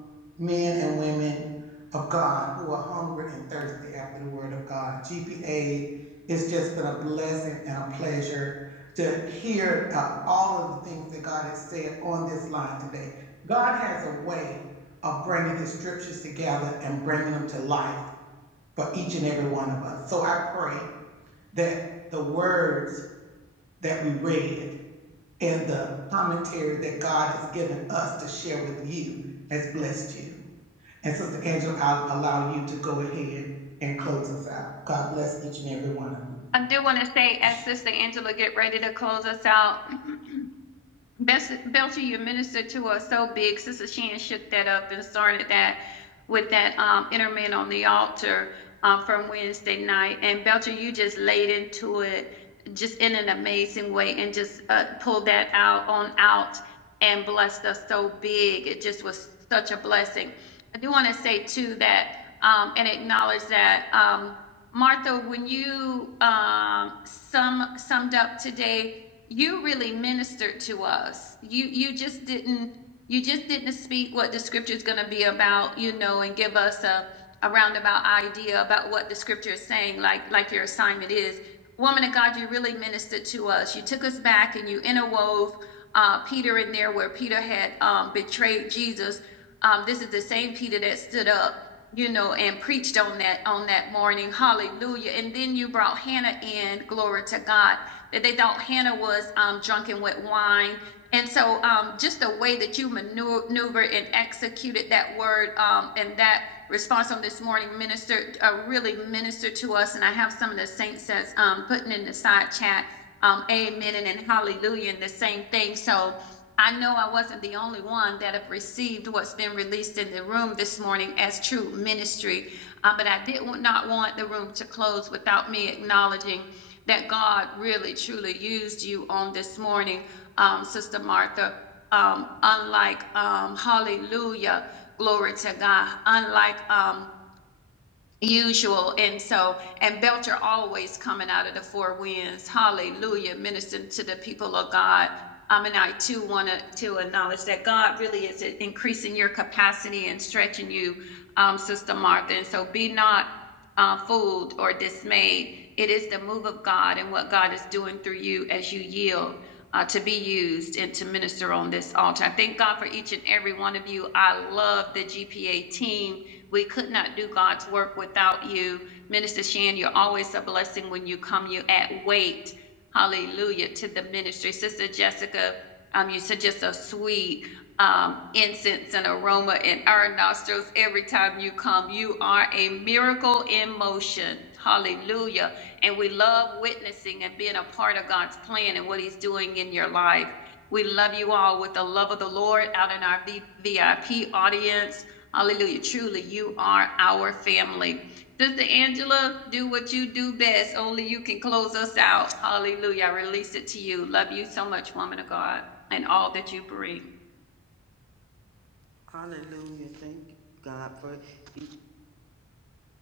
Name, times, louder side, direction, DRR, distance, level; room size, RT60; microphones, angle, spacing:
voice 1, 0.4-1.5 1.9-5.8 6.3-13.1 13.4-14.6 15.0-18.0 18.8-20.9 21.5-21.8 22.1-22.8 23.8-24.7 25.4-29.2 29.5-30.4 30.8-33.5 33.8-36.4 37.4-37.6, right 1 dB, 35° right, 0 dB, 1.1 m, -28 dB
voice 2, 36.5-40.5 41.2-52.4 52.7-56.5 57.0-59.2 59.5-62.1 62.4-64.3 64.7-68.9 69.3-72.7 73.1-77.0 77.4-81.3 81.8-89.2 89.6-91.5 91.9-100.8 101.1-106.4 106.7-112.9 113.2-116.1 116.6-131.5 131.9-134.6 135.0-137.1 138.2-145.1 145.5-153.3 153.8-155.5 155.8-159.4 159.7-172.4 172.9-175.5 175.9-190.3 190.7-195.0 195.3-198.0 198.4-205.6 205.9-207.1, left 9 dB, 85° left, 16 dB, 0.3 m, -24 dB
voice 3, 209.1-210.2 210.6-211.8, right 4 dB, 85° right, 11 dB, 0.5 m, -40 dB
7.7 x 7.1 x 3.1 m, 1.2 s
head